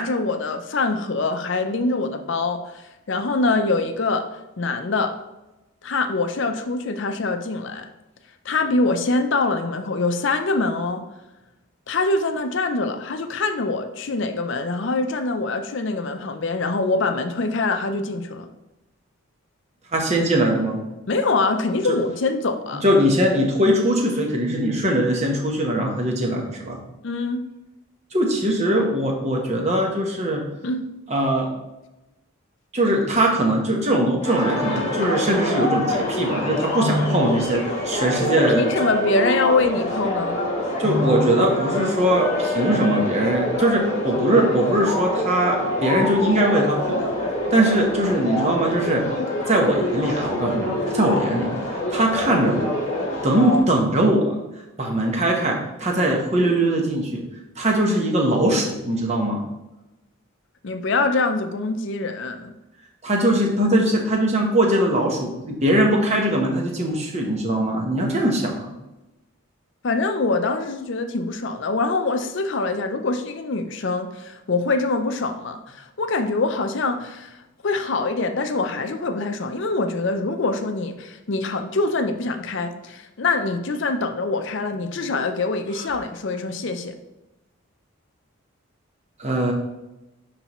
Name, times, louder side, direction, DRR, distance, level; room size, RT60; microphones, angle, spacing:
voice 1, 0.0-4.3 4.6-5.2 5.8-7.9 8.4-11.1 11.9-18.5 21.1-22.8 27.0-27.5 30.6-30.9 38.4-40.4 60.6-62.5 69.8-87.0, left 3 dB, 55° left, 8 dB, 0.5 m, -24 dB
voice 2, 19.9-20.8 22.8-26.8 28.1-30.4 31.1-31.5 32.7-38.6 40.8-47.0 47.5-49.0 49.5-51.5 51.9-52.8 53.2-54.3 54.8-57.2 57.6-59.4 63.0-68.7 89.2-89.5, right 1 dB, 30° right, 0 dB, 1.0 m, -21 dB
sound 1, 34.2-53.6, left 1 dB, 30° left, 1.6 m, -26 dB
9.6 x 3.3 x 3.0 m, 0.98 s
head